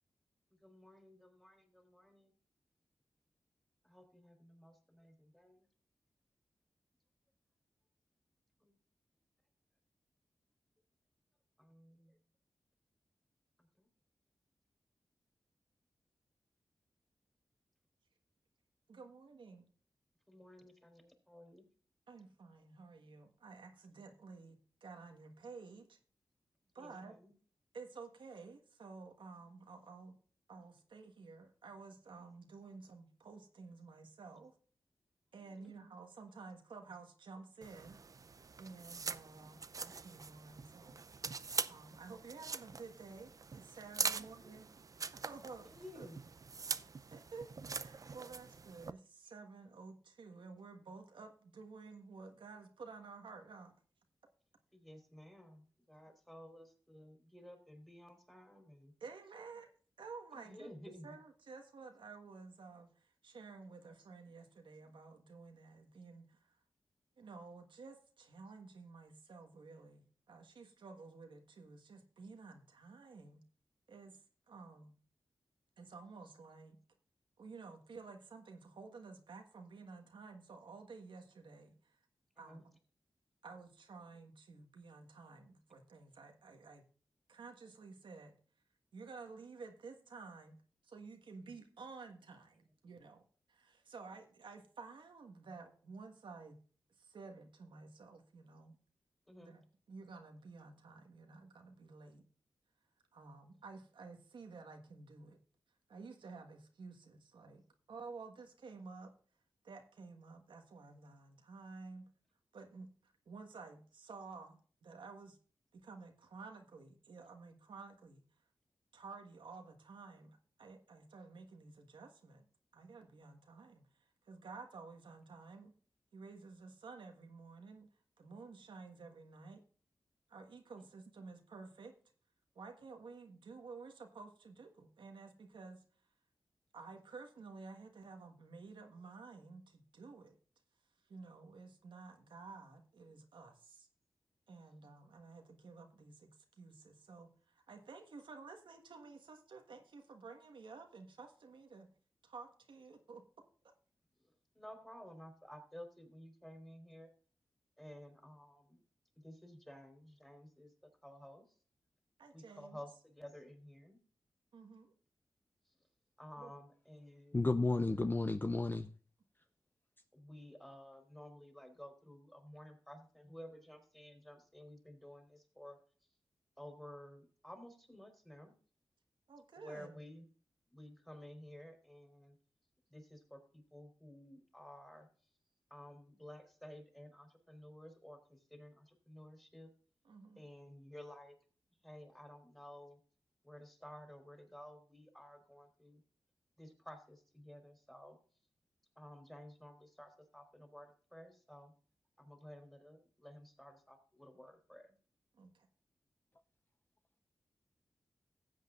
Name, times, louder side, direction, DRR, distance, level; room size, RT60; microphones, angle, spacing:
voice 1, 0.5-2.4 3.8-5.7 8.6-8.8 11.6-12.2 13.6-13.9 20.3-21.7 26.8-27.3 35.5-35.7 44.1-44.5 45.7-46.2 54.7-58.9 60.3-61.1 82.4-82.6 99.3-99.5 154.2-157.1 157.8-158.8 159.2-160.7 161.0-161.6 162.3-164.0 165.7-165.8 166.2-167.4 170.1-175.8 176.6-178.5 179.6-180.3 180.7-182.4 182.9-185.1 185.7-189.7 190.4-191.4 191.8-193.0 193.4-196.0 196.6-198.2 199.0-201.7 202.2-204.9, equal, 5° left, 4 dB, 3.7 m, -54 dB
voice 2, 18.9-19.7 22.1-26.0 26.7-27.2 27.7-30.2 30.5-34.6 35.3-38.0 38.6-41.0 41.6-44.7 45.1-46.1 46.6-46.7 47.1-53.8 59.0-60.7 61.0-66.6 67.2-73.4 73.9-75.0 75.8-76.8 77.4-82.0 82.4-82.8 83.4-86.8 87.3-88.4 88.9-90.6 90.8-96.6 96.9-98.8 99.4-99.6 99.9-102.2 103.1-105.4 105.9-107.6 107.9-109.1 109.6-112.1 112.5-115.4 115.7-118.5 118.9-122.5 122.7-125.7 126.1-129.6 130.3-132.0 132.5-136.1 136.7-140.4 141.0-143.9 144.5-151.9 152.2-153.4 162.2-162.8 164.5-164.9 166.4-166.5 179.3-180.0 190.0-190.4 205.3-205.7, right 4 dB, 85° right, 4 dB, 1.4 m, -53 dB
sound 1, 37.6-48.9, right 4 dB, 45° right, 0.5 m, -43 dB
voice 3, 167.3-168.9, left 2 dB, 25° left, 9 dB, 0.5 m, -32 dB
15.5 x 8.2 x 2.5 m, 0.42 s
cardioid pair, 60°, 8 cm